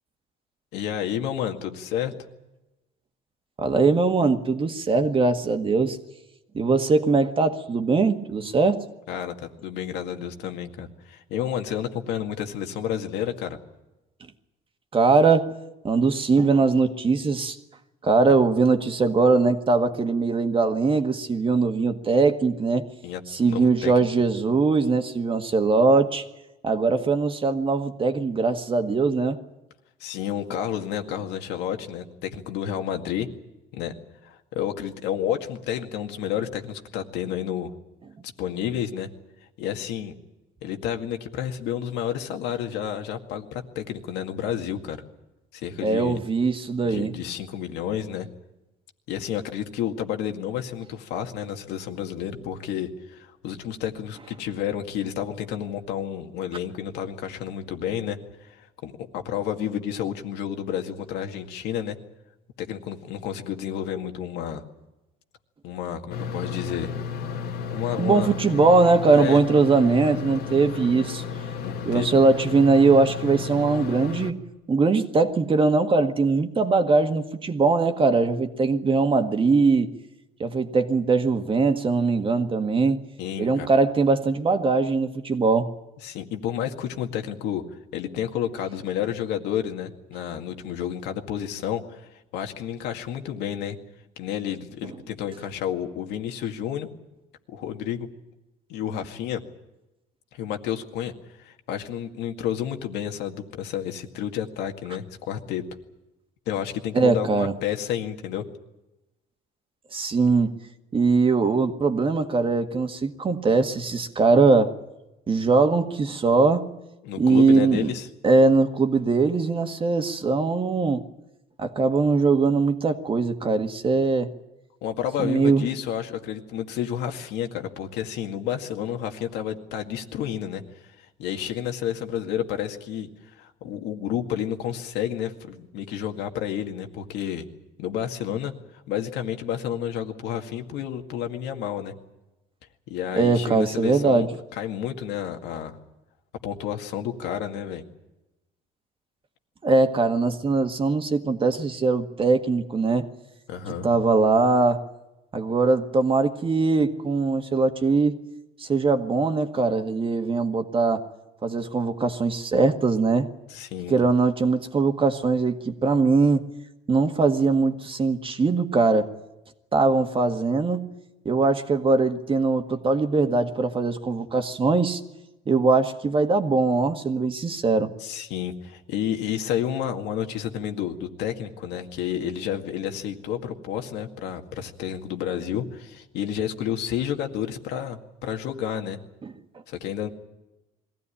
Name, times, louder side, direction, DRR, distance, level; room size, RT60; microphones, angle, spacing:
voice 1, 0.7-2.1 9.1-13.6 18.3-18.4 23.0-23.2 23.5-24.1 30.0-33.3 33.7-33.9 34.2-37.7 38.4-39.1 39.6-40.1 40.6-45.0 45.5-46.2 46.8-48.3 49.1-62.0 62.6-64.6 65.6-66.9 67.7-68.3 69.1-69.4 71.6-72.1 83.2-83.7 86.0-93.8 94.2-96.9 97.5-98.1 98.7-99.4 100.3-101.1 101.4-105.6 106.5-108.4 117.0-118.1 124.8-137.4 137.8-138.5 138.9-141.9 142.9-145.8 146.4-147.8 153.5-153.9 163.5-163.9 178.0-189.0 189.7-190.1, left 10 dB, 90° left, 4 dB, 2.1 m, -30 dB
voice 2, 3.6-6.0 6.5-8.8 14.9-15.5 15.8-17.6 18.0-22.9 23.3-26.2 26.6-29.4 45.8-47.1 68.0-71.2 71.9-74.4 74.7-79.9 80.4-83.0 83.4-85.7 106.9-107.5 109.9-110.5 110.9-114.7 115.3-116.7 117.2-117.9 118.2-121.0 121.6-124.3 125.2-125.6 143.1-144.3 149.6-153.1 153.8-154.8 155.3-158.2 158.6-161.0 161.4-163.3 163.9-166.5 166.9-169.1 169.7-170.9 171.3-175.0 175.5-177.9 189.2-189.3, right 4 dB, 30° right, 6 dB, 1.7 m, -21 dB
sound 1, 66.1-74.3, left 6 dB, 70° left, 1.9 m, -33 dB
22.0 x 16.5 x 10.0 m, 0.99 s
cardioid pair, 110°, 17 cm